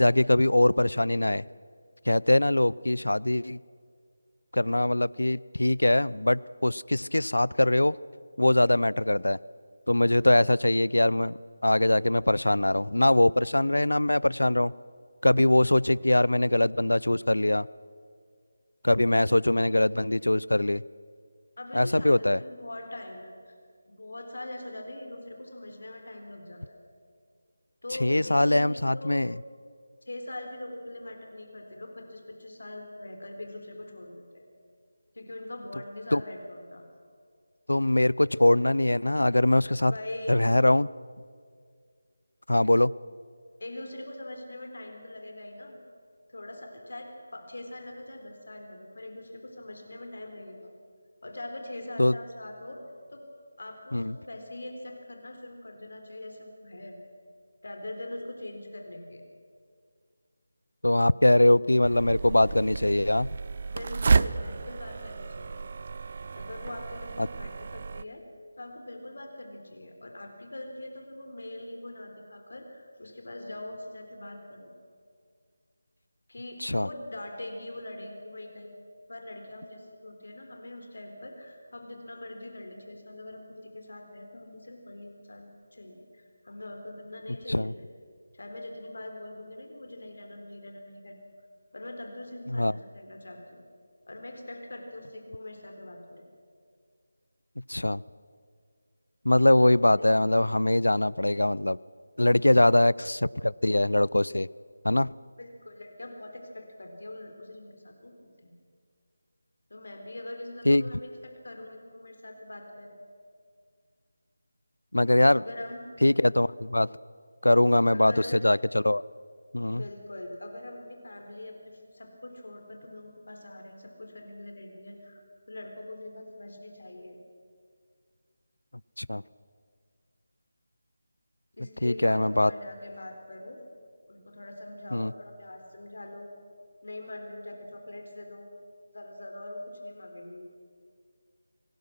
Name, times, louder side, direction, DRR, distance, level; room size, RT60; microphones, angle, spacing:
voice 1, 0.0-1.4 2.1-3.6 4.5-8.0 8.4-9.4 9.9-11.4 11.6-14.7 15.2-17.7 18.8-20.8 21.7-22.4 28.0-29.3 36.1-36.2 37.7-39.9 40.3-40.9 42.5-42.9 52.0-52.1 53.9-54.1 60.8-63.3 67.2-67.3 76.6-76.9 87.5-87.7 92.5-92.7 97.7-98.0 99.2-101.8 102.2-104.5 104.8-105.1 110.6-110.9 114.9-115.4 116.0-116.9 117.4-119.0 119.5-119.8 129.0-129.2 131.8-132.5 134.9-135.1, left 1 dB, 80° left, 22 dB, 0.5 m, -22 dB
voice 2, 21.6-23.3 24.0-26.8 27.8-28.6 28.9-29.2 30.1-34.5 35.1-36.9 39.9-40.5 43.6-45.8 46.3-50.7 51.2-52.8 53.1-53.2 53.6-57.0 57.6-59.2 63.7-65.7 66.4-68.2 68.6-74.7 76.3-78.7 79.1-87.7 88.3-91.2 91.7-93.6 94.1-96.3 100.0-100.1 102.5-102.6 105.4-108.5 109.7-113.0 115.3-115.9 117.9-118.4 119.7-125.2 125.5-127.2 131.6-133.6 134.1-136.3 136.8-138.5 138.9-140.5, left 1 dB, 65° left, 4 dB, 3.9 m, -42 dB
sound 1, 61.8-68.0, right 4 dB, 40° right, 0.5 m, -31 dB
27.0 x 19.5 x 6.1 m, 2.1 s
figure-of-eight pair, 160°, 0 cm